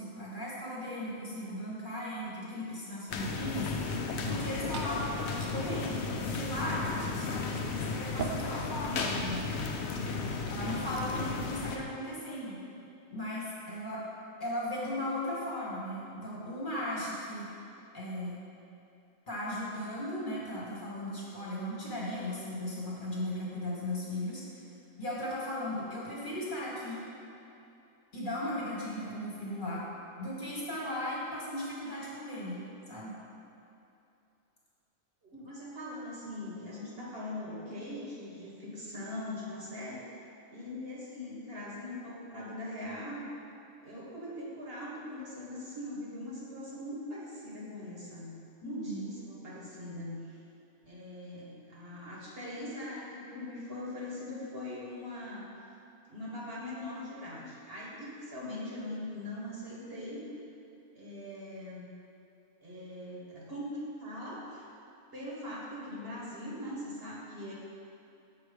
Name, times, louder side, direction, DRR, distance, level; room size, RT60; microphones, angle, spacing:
voice 1, 0.0-3.7 4.2-5.0 5.5-9.4 10.5-12.6 13.1-14.0 14.4-17.5 17.9-18.4 19.3-24.4 25.0-27.0 28.1-29.9 30.2-32.6 32.9-33.2 48.6-49.0, left 1 dB, 40° left, -7 dB, 1.4 m, -37 dB
sound 1, 3.1-11.8, left 4 dB, 60° left, 0.8 m, -34 dB
Glass / Fill (with liquid), 4.2-11.3, right 5 dB, 80° right, 0.4 m, -45 dB
voice 2, 35.2-40.2 40.5-43.3 43.8-48.3 48.6-50.4 50.8-55.5 56.1-60.3 60.9-61.9 62.6-64.7 65.1-67.5, left 1 dB, 45° right, -5 dB, 1.3 m, -41 dB
7.0 x 4.8 x 5.1 m, 2.7 s
omnidirectional pair, 1.5 m